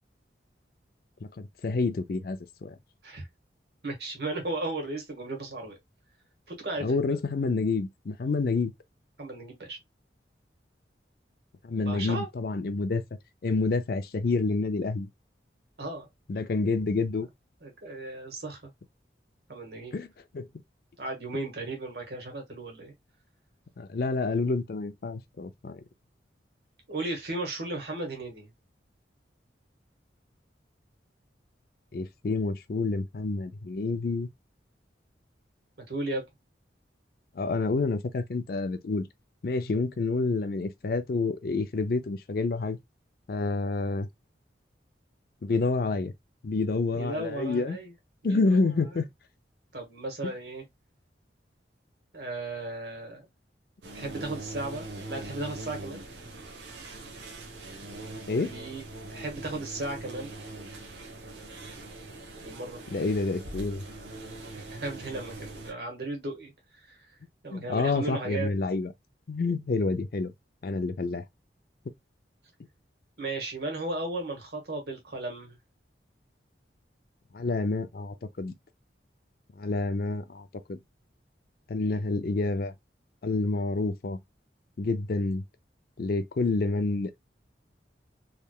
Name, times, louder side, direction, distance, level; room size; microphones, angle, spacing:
voice 1, 1.2-2.8 6.8-8.7 11.6-13.0 13.4-15.1 16.3-17.3 19.9-20.1 20.3-20.5 23.8-25.8 31.9-34.3 37.4-39.1 39.4-42.8 43.3-44.1 45.4-46.1 46.4-47.8 48.2-49.1 50.2-50.3 58.3-58.5 62.9-63.8 67.5-68.9 69.3-70.3 70.6-71.2 77.3-78.5 79.6-80.8 81.7-82.7 83.2-84.2 84.8-85.4 86.0-87.2, left 3 dB, 55° left, 0.4 m, -28 dB
voice 2, 3.8-5.8 6.5-6.8 9.2-9.8 11.8-12.3 15.8-16.1 17.6-18.6 19.5-20.0 21.0-22.9 26.9-28.5 35.9-36.3 46.9-47.9 48.2-48.7 49.7-50.6 52.1-53.3 53.9-56.0 58.3-60.3 62.4-62.8 64.6-66.5 66.8-67.0 67.4-68.5 73.2-75.6, right 2 dB, 65° right, 1.6 m, -35 dB
sound 1, 53.8-65.7, right 2 dB, 80° right, 1.0 m, -42 dB
3.7 x 3.2 x 2.3 m
head